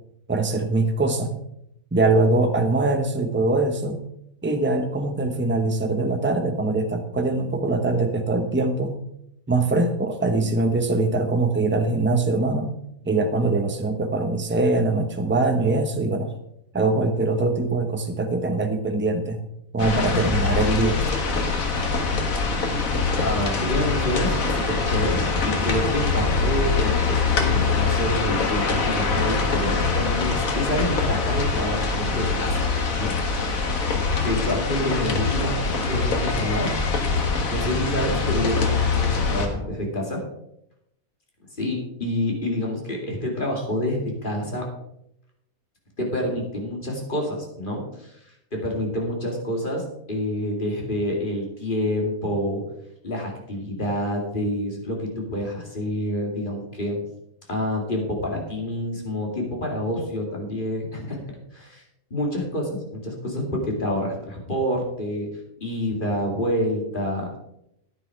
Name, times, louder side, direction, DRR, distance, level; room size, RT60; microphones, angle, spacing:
voice 1, 0.3-1.3 1.9-4.0 4.4-9.0 9.5-12.7 13.0-16.3 16.7-19.4 19.7-21.0, right 2 dB, 10° right, 6 dB, 0.9 m, -22 dB
sound 1, 19.8-39.5, left 4 dB, 70° left, 1.9 m, -24 dB
voice 2, 23.2-32.6 32.9-33.1 34.2-36.7 37.5-40.2 41.6-44.7 46.0-48.2 48.5-52.6 53.0-57.0 57.5-61.2 61.5-61.8 62.1-65.3 65.6-67.4, left 1 dB, 35° left, 0 dB, 2.6 m, -27 dB
10.0 x 9.6 x 4.7 m, 0.78 s
omnidirectional pair, 1.5 m